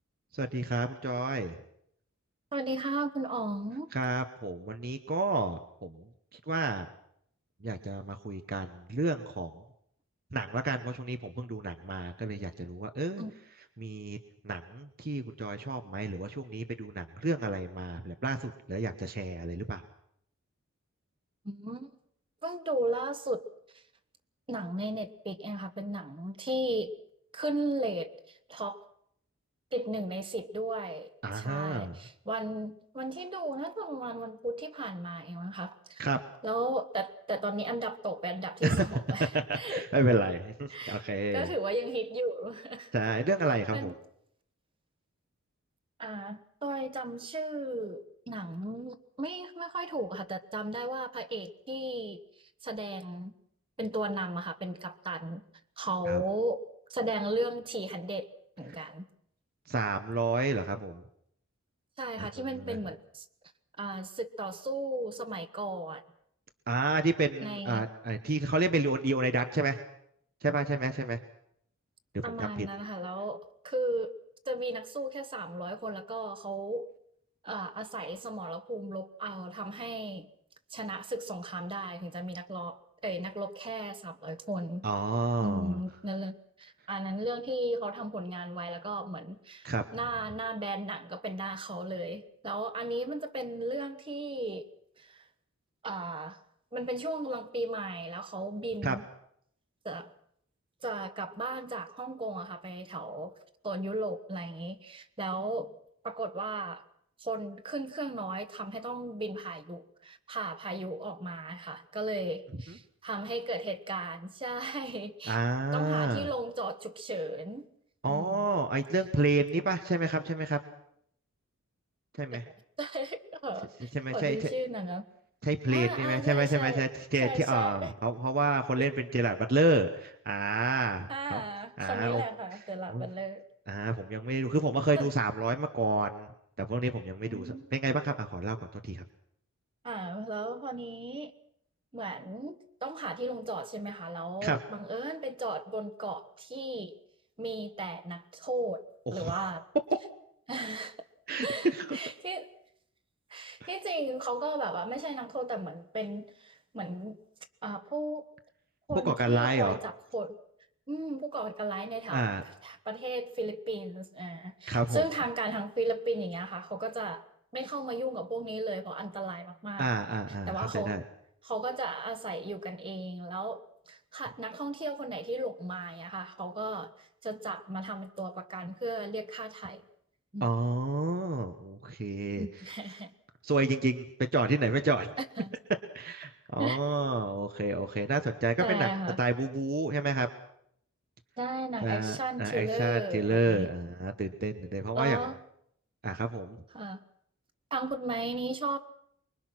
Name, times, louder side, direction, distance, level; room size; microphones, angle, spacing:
voice 1, 0.4-1.5 3.9-6.0 6.5-6.9 7.6-9.5 10.3-13.2 13.8-14.2 14.4-19.8 31.2-31.9 36.0-36.2 38.6-38.9 39.3-41.5 42.9-43.9 56.1-56.2 59.7-61.0 62.2-62.3 62.7-62.8 66.7-69.8 70.4-71.2 72.4-72.7 84.8-85.8 89.6-89.8 98.8-99.0 115.2-116.3 118.0-120.6 122.2-122.4 123.9-124.5 125.4-131.4 131.8-132.2 132.9-133.1 133.7-136.3 136.6-137.5 137.7-139.0 144.4-144.6 149.2-149.5 151.3-152.0 153.6-153.7 158.9-159.8 162.1-162.4 164.7-165.0 169.8-171.0 180.4-182.4 183.4-184.0 184.3-185.1 185.9-188.9 189.2-190.3 191.8-195.2 196.0-196.6, right 2 dB, 45° right, 1.0 m, -30 dB
voice 2, 2.5-3.9 13.2-13.3 21.4-21.9 22.4-23.5 24.5-26.9 27.3-28.8 29.7-36.1 36.4-39.9 40.7-41.0 41.3-42.9 43.7-43.9 46.0-52.2 52.6-53.3 53.8-55.4 55.8-56.6 56.9-58.3 58.6-59.1 62.0-63.2 63.8-66.0 67.4-67.9 72.2-73.4 73.6-74.1 74.5-76.9 77.4-80.3 80.7-84.9 85.4-94.7 95.0-95.2 95.8-96.4 96.7-99.0 99.8-100.1 100.8-103.4 103.6-105.7 106.0-106.8 107.2-115.4 115.7-117.7 118.1-118.5 122.3-122.4 122.8-125.0 125.7-126.9 127.1-127.9 128.8-128.9 131.1-133.4 135.0-135.1 137.2-137.7 139.8-141.3 141.9-147.0 147.4-148.8 149.1-149.6 150.5-151.0 151.4-152.5 153.3-157.2 157.6-158.3 158.9-160.4 160.9-167.3 167.5-169.9 170.5-171.0 171.4-179.8 180.3-180.5 182.4-183.1 185.2-185.5 186.6-186.8 188.6-189.2 191.4-193.7 194.9-195.4 196.7-197.0 197.7-198.9, right 2 dB, 25° right, 1.2 m, -35 dB
24.5 x 23.0 x 6.1 m
head